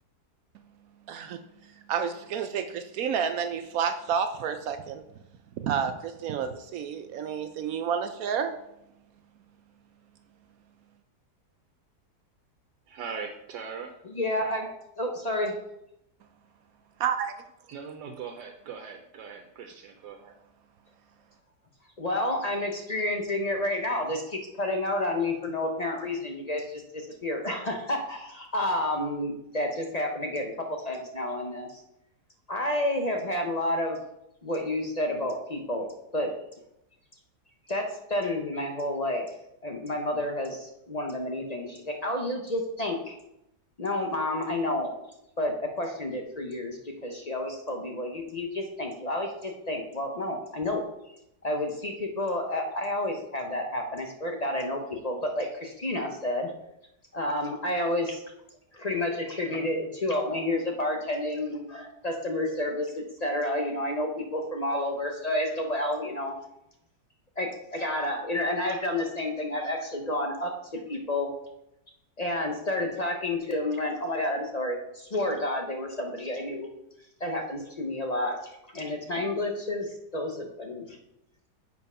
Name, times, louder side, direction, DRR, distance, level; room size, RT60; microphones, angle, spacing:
voice 1, 1.1-5.0 5.6-8.6 17.0-17.4, right 7 dB, 70° right, 8 dB, 0.9 m, -30 dB
voice 2, 12.9-13.9 17.7-20.3, right 6 dB, 85° right, 3 dB, 1.3 m, -40 dB
voice 3, 14.0-15.6 22.0-31.8 32.5-34.0 34.4-35.9 36.1-36.3 37.7-39.3 39.6-43.2 43.8-45.0 45.4-51.2 51.4-56.5 57.1-58.2 58.7-66.3 67.4-70.5 70.9-71.3 72.2-76.7 77.2-81.0, left 1 dB, 40° left, 2 dB, 0.5 m, -30 dB
7.0 x 4.6 x 5.5 m, 0.84 s
omnidirectional pair, 1.7 m